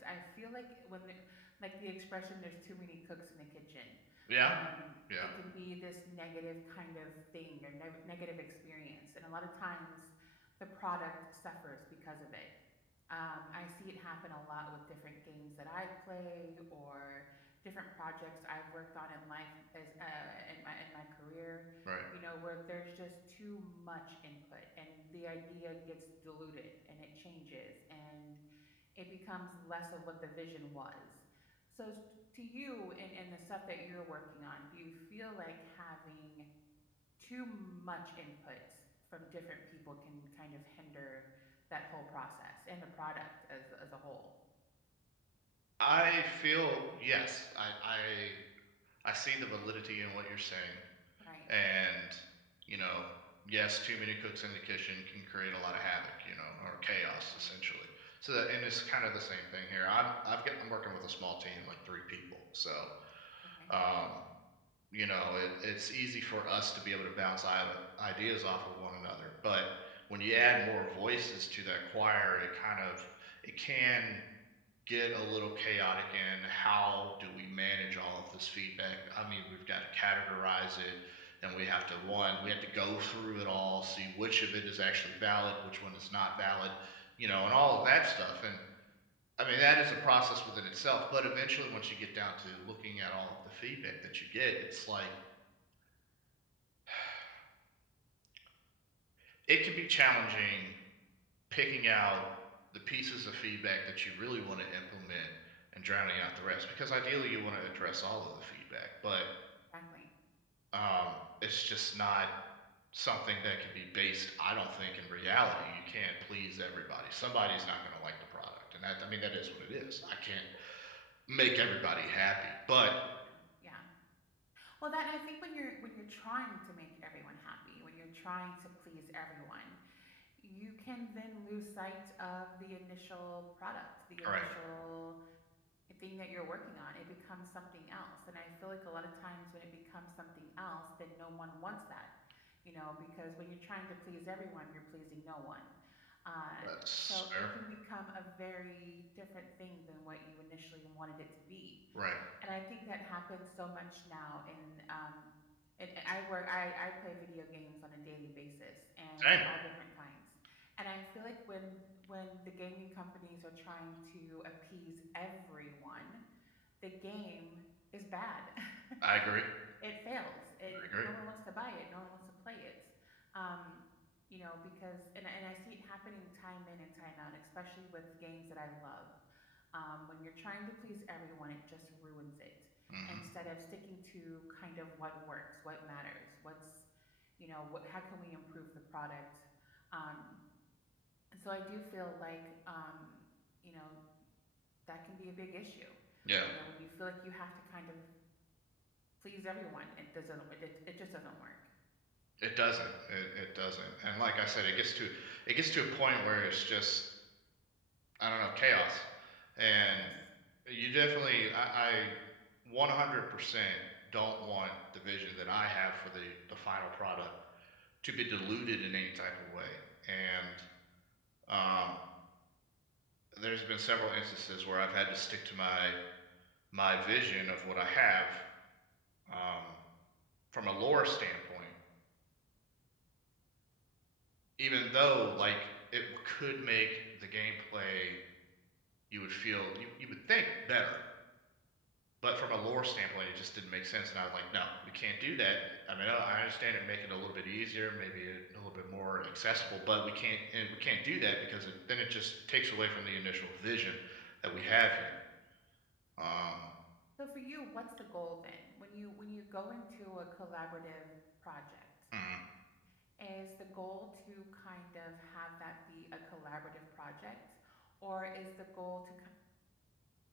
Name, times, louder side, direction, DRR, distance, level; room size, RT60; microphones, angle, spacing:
voice 1, 0.0-12.5 13.1-32.0 32.3-36.5 37.2-38.8 39.1-44.3 51.2-51.5 56.6-56.7 57.3-57.5 63.4-63.7 109.7-110.1 123.6-123.9 124.6-135.4 136.0-155.3 155.8-167.6 167.9-169.3 169.8-172.7 173.0-173.8 174.3-182.5 182.8-186.6 187.0-189.2 189.6-190.4 191.3-193.2 193.6-194.0 194.9-198.1 199.2-201.6 209.9-210.1 220.5-220.6 256.3-256.5 257.2-261.1 261.4-261.9 263.2-269.3, left 1 dB, 10° left, 2 dB, 0.8 m, -50 dB
voice 2, 45.8-48.4 49.0-50.8 51.5-52.3 52.7-53.1 53.5-64.2 64.9-74.2 74.9-88.6 89.4-95.1 96.9-97.4 99.5-100.7 101.5-102.2 102.9-105.3 105.7-109.3 110.7-112.3 112.9-122.9 134.2-134.5 146.6-147.5 151.9-152.2 159.2-159.4 169.0-169.5 170.7-171.1 182.9-183.2 196.3-196.5 202.4-207.0 208.2-210.1 210.7-212.1 212.7-213.8 214.1-217.3 218.0-220.7 221.5-222.0 223.3-226.0 226.7-228.5 229.3-229.8 230.5-231.7 234.6-235.6 235.9-238.2 239.1-241.0 242.2-245.6 245.9-255.2 256.2-256.7 262.1-262.4, right 5 dB, 50° right, 5 dB, 0.7 m, -36 dB
6.7 x 5.7 x 4.9 m, 1.0 s
head